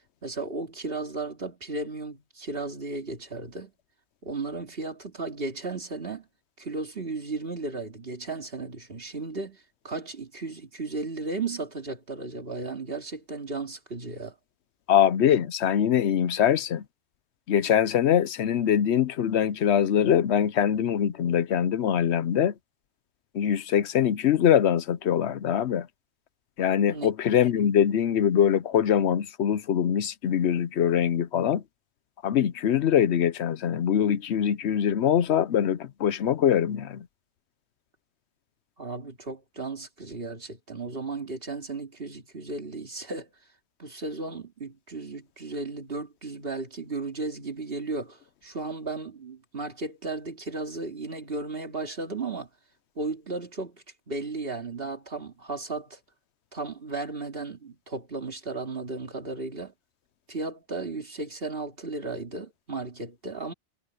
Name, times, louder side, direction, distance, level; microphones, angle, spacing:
voice 1, 0.2-3.7 4.2-6.3 6.6-14.3 26.9-27.1 27.6-27.7 38.8-43.3 43.8-52.5 53.0-56.0 56.5-59.7 60.3-63.5, right 3 dB, 55° right, 2.7 m, -35 dB
voice 2, 14.9-16.8 17.5-22.5 23.3-25.9 26.6-31.6 32.2-37.1, left 9 dB, 75° left, 1.0 m, -23 dB
omnidirectional pair, 1.1 m